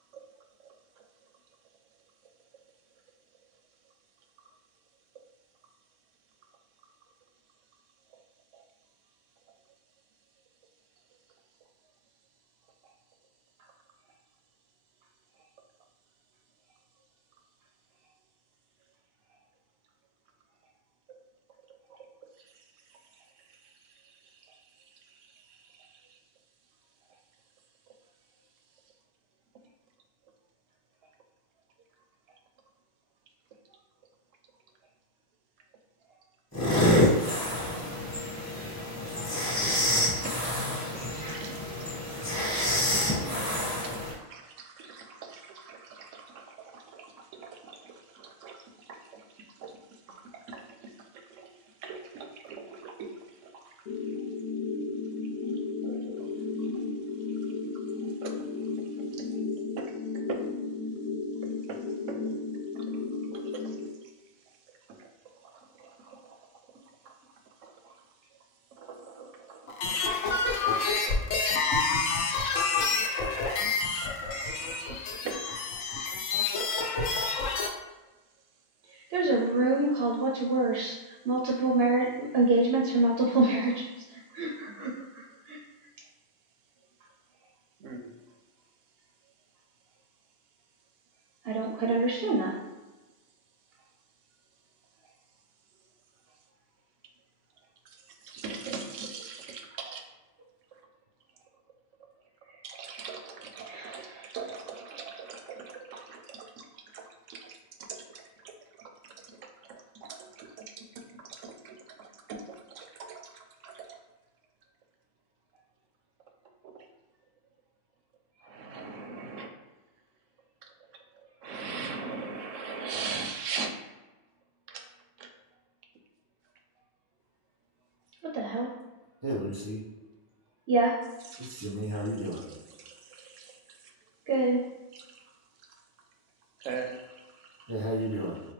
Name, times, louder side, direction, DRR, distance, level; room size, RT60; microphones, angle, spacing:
voice 1, 0.6-1.1 8.5-8.6 21.7-22.1 22.4-23.0 23.4-26.2 38.9-39.8 40.1-51.5 51.8-53.7 54.0-54.1 55.8-56.7 57.3-57.5 58.1-59.4 59.8-60.4 61.4-62.4 62.7-63.8 64.7-65.1 65.4-66.4 67.0-67.1 67.6-67.9 68.8-71.4 73.2-73.3 74.0-75.4 76.1-76.2 87.8-88.1 97.8-100.0 100.7-100.8 102.6-107.6 107.9-109.4 109.6-114.0 116.6-116.9 118.4-119.5 120.6-120.7 121.4-123.7 124.7-124.8 125.2-125.3 131.3-131.7 132.8-133.8 134.9-135.2 136.6-137.7, right 5 dB, 85° right, 4 dB, 0.9 m, -43 dB
sound 1, 36.5-44.1, left 1 dB, 15° left, 1.1 m, -27 dB
sound 2, 53.9-63.9, left 4 dB, 40° left, 0.7 m, -34 dB
sound 3, 69.7-77.7, left 4 dB, 80° left, 0.9 m, -29 dB
voice 2, 78.9-85.6 91.4-92.6 102.5-102.6 103.6-104.3 128.2-128.7 130.7-131.0 134.3-134.6, right 2 dB, 65° right, -1 dB, 0.7 m, -27 dB
voice 3, 129.2-129.8 131.4-132.5 137.7-138.4, right 1 dB, 35° right, -5 dB, 0.4 m, -33 dB
4.1 x 2.1 x 3.2 m, 1.1 s
omnidirectional pair, 1.3 m